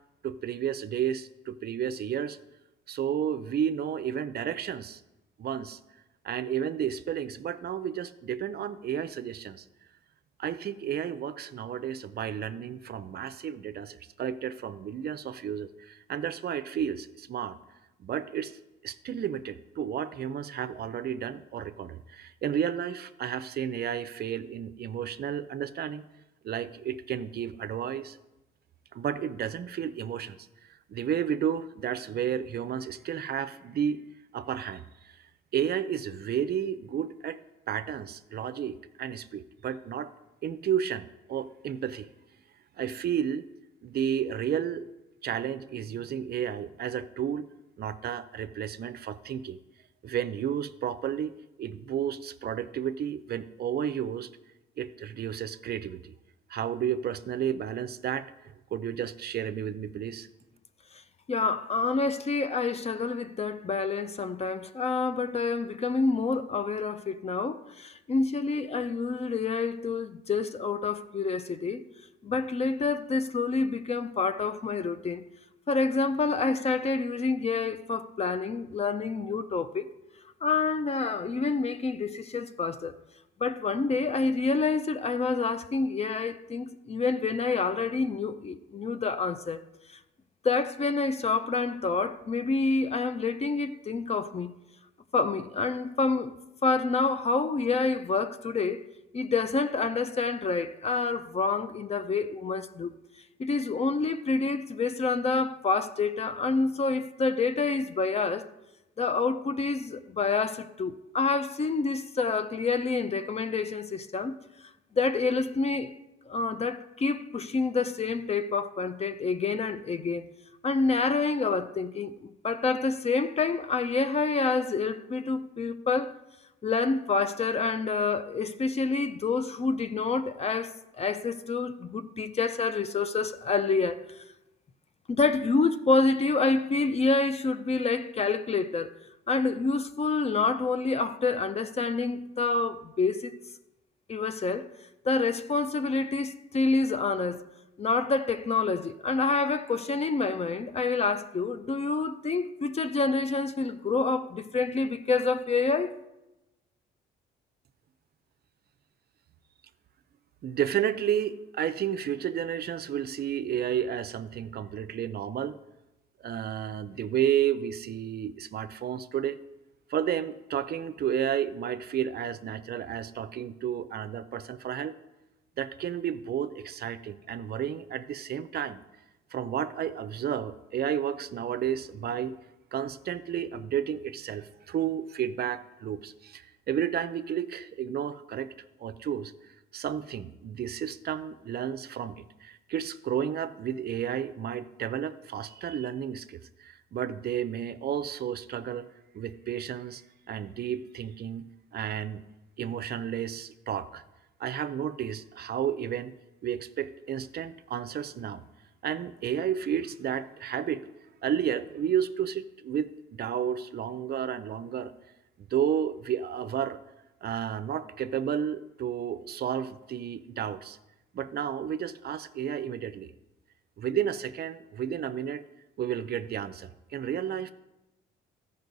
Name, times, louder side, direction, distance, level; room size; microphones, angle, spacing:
voice 1, 0.2-2.4 2.9-5.0 5.4-5.8 6.2-9.6 10.4-17.6 18.0-18.6 18.8-26.0 26.4-28.2 28.9-34.0 34.3-35.2 35.5-37.4 37.7-40.1 40.4-42.1 42.8-43.5 43.8-44.9 45.2-47.5 47.8-49.6 50.0-54.3 54.8-56.1 56.5-60.3 160.4-165.6 166.2-169.4 169.9-175.0 175.6-178.8 179.3-182.3 182.7-188.5 188.8-200.0 200.3-202.2 202.6-204.0 204.4-206.2 206.4-208.4 208.8-210.9 211.2-214.9 215.5-216.8 217.2-220.8 221.1-223.1 223.8-225.4 225.8-227.5, right 9 dB, 55° right, 0.5 m, -32 dB
voice 2, 61.3-71.8 72.2-75.2 75.7-79.9 80.4-82.9 83.4-89.6 90.4-94.5 95.1-96.4 96.6-98.8 99.1-102.9 103.4-108.5 109.0-114.3 115.0-115.9 116.3-120.3 120.6-122.2 122.4-126.1 126.6-134.0 135.1-138.9 139.3-143.4 144.1-144.7 145.0-147.4 147.8-155.9, left 4 dB, 30° left, 0.5 m, -28 dB
14.0 x 5.3 x 3.9 m
cardioid pair, 90°, 20 cm